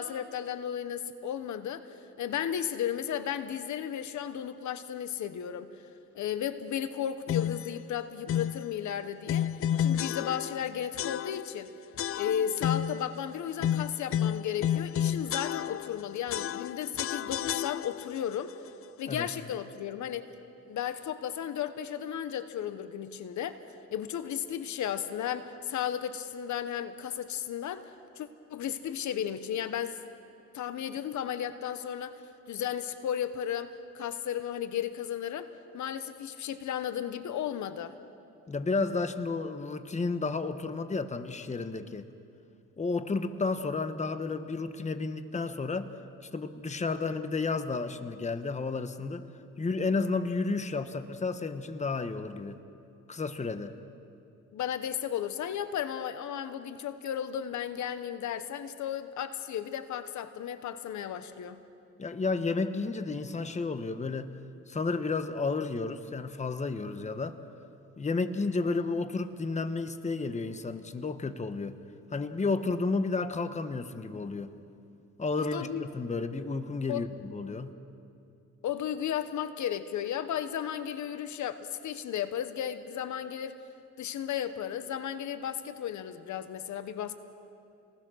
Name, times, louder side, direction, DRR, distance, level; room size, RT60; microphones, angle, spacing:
voice 1, 0.0-1.9 2.2-5.7 6.1-9.5 9.8-11.7 12.1-18.6 19.0-20.3 20.7-23.6 23.9-30.0 30.5-32.2 32.5-37.9 54.5-61.6 75.4-75.9 76.9-77.1 78.6-83.5 84.0-87.2, left 9 dB, 70° left, 11 dB, 1.2 m, -34 dB
sound 1, 7.3-7.7 8.3-8.6 9.3-10.6 11.0-11.6 12.0-13.0 13.6-16.0 16.3-18.2, left 10 dB, 50° left, 0.5 m, -31 dB
voice 2, 38.5-42.1 42.8-45.9 46.2-49.3 49.6-52.6 53.1-53.7 62.0-64.3 64.7-67.4 68.0-71.8 72.1-74.5 75.2-77.7, left 3 dB, 25° left, 9 dB, 1.2 m, -32 dB
29.5 x 19.5 x 6.4 m, 2.6 s
cardioid pair, 90°, 30 cm